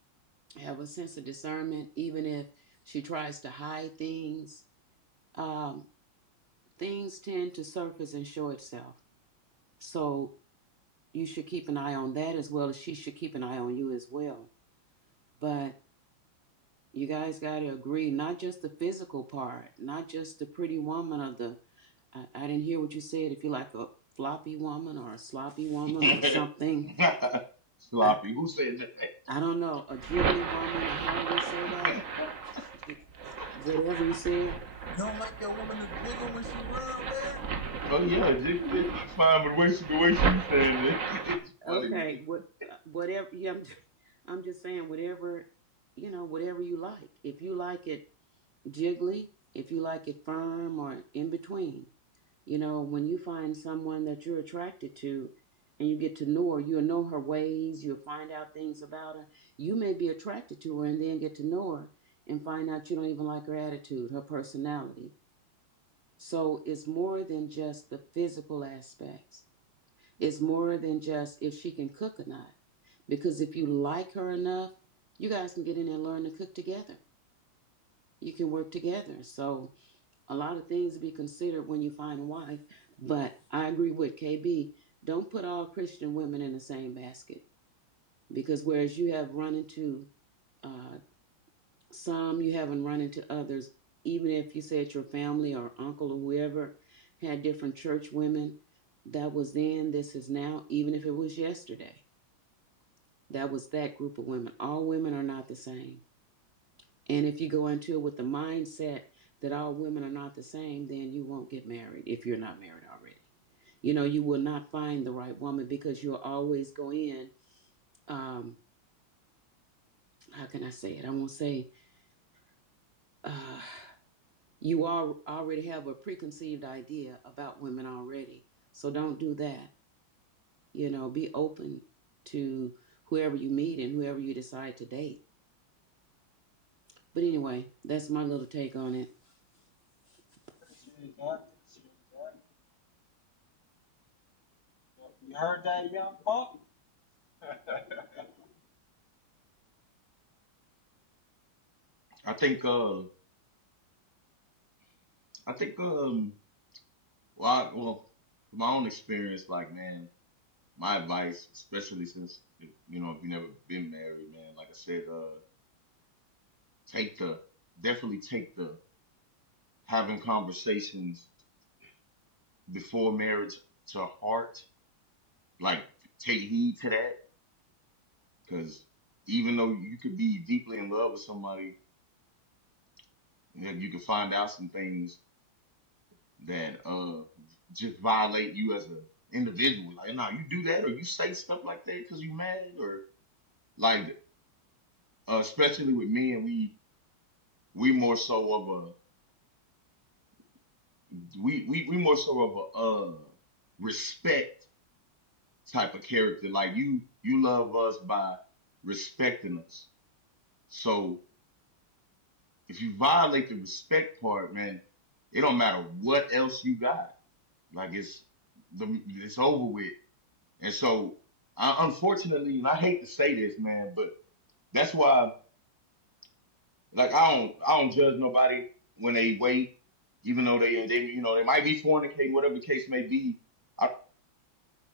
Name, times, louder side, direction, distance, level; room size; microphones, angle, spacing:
voice 1, 0.5-2.4 2.9-4.6 5.3-5.8 6.8-8.9 9.8-10.3 11.1-14.5 15.4-15.7 16.9-23.9 24.2-26.8 28.0-28.2 29.3-32.0 32.5-33.0 33.2-34.6 38.6-38.9 41.6-43.8 44.3-45.4 46.0-48.0 48.6-49.3 49.5-51.8 52.5-55.3 55.8-61.9 62.3-65.1 66.2-69.4 70.0-72.5 72.9-74.7 75.2-77.0 78.2-79.9 80.3-84.7 85.0-87.4 88.3-90.0 90.6-91.0 91.9-93.7 94.0-98.5 99.1-101.9 103.3-106.0 107.1-113.1 113.8-117.3 118.1-118.5 120.3-121.6 123.2-124.0 124.6-128.4 128.7-129.7 130.7-131.8 132.3-132.7 133.1-135.2 137.1-139.1 140.7-140.8, right 7 dB, 85° right, 0.5 m, -33 dB
voice 2, 26.0-26.4 27.0-27.4 27.9-29.1 31.6-32.3 32.5-32.6 33.4-33.5 37.9-41.4 41.7-42.0 152.2-153.1 155.6-156.3 157.4-158.0 158.5-160.1 160.8-162.4 162.9-165.4 166.9-167.4 167.8-168.8 169.9-171.2 172.7-173.6 173.9-174.5 175.6-175.8 176.2-177.1 178.5-178.8 179.3-181.7 183.5-185.1 186.4-187.2 187.7-189.0 189.3-193.0 193.8-194.1 195.3-196.7 197.7-198.9 201.1-203.3 203.8-204.5 205.7-208.4 208.8-209.8 210.7-211.2 212.7-214.8 215.3-217.1 217.7-218.2 218.7-219.9 220.6-221.1 221.6-224.1 224.7-225.3 226.9-228.6 229.0-229.7 230.2-233.3 233.8-233.9, equal, 10° right, 1.2 m, -28 dB
sound 1, 29.9-41.4, right 5 dB, 45° right, 1.4 m, -34 dB
voice 3, 35.0-37.4, left 1 dB, 20° left, 1.3 m, -36 dB
voice 4, 141.0-141.4 141.7-141.8 142.1-142.3 145.0-146.5 147.4-148.3, left 6 dB, 60° left, 1.1 m, -35 dB
9.5 x 6.0 x 7.5 m
omnidirectional pair, 2.3 m